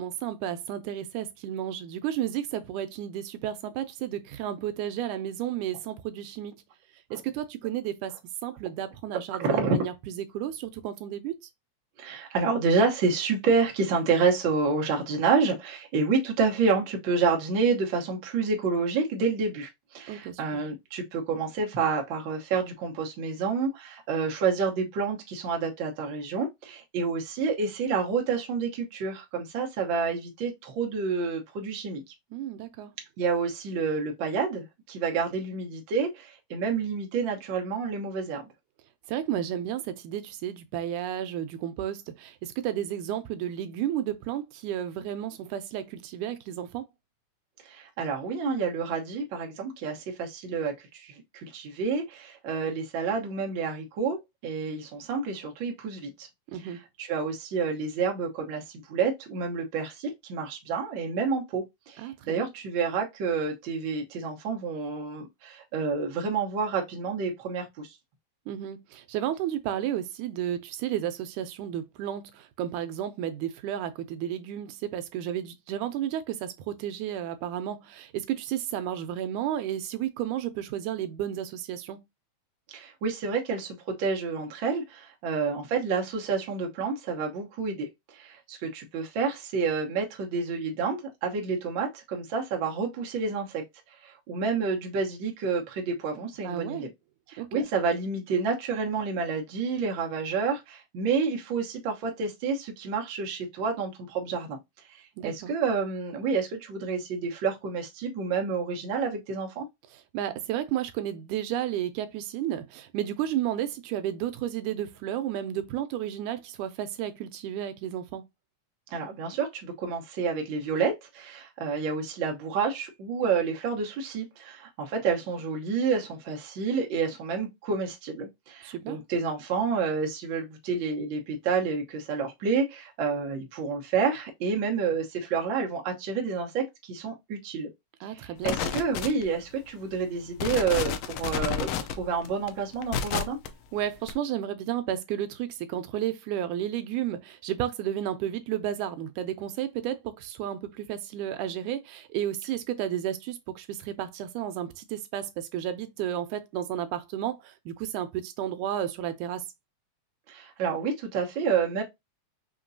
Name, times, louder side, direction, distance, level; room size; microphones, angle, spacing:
voice 1, 0.0-6.6 7.1-8.2 8.4-11.3 20.1-20.4 32.3-32.9 39.1-46.8 56.5-56.8 62.0-62.5 68.5-82.0 96.4-96.9 97.4-97.7 105.2-105.5 109.9-118.2 128.6-129.0 138.0-138.7 143.7-159.4, right 11 dB, 90° right, 2.0 m, -32 dB
voice 2, 9.4-9.8 12.0-32.0 33.2-38.5 47.7-54.2 54.4-56.3 56.6-58.6 58.9-68.0 82.7-87.9 88.1-93.6 94.0-96.9 97.3-104.6 105.2-109.7 118.9-137.7 138.1-143.4 160.3-161.8, right 5 dB, 60° right, 1.3 m, -29 dB
sound 1, 138.4-139.5 139.9-140.0 140.3-143.5 144.0-144.1, left 8 dB, 85° left, 1.3 m, -30 dB
5.4 x 2.9 x 2.6 m
omnidirectional pair, 3.4 m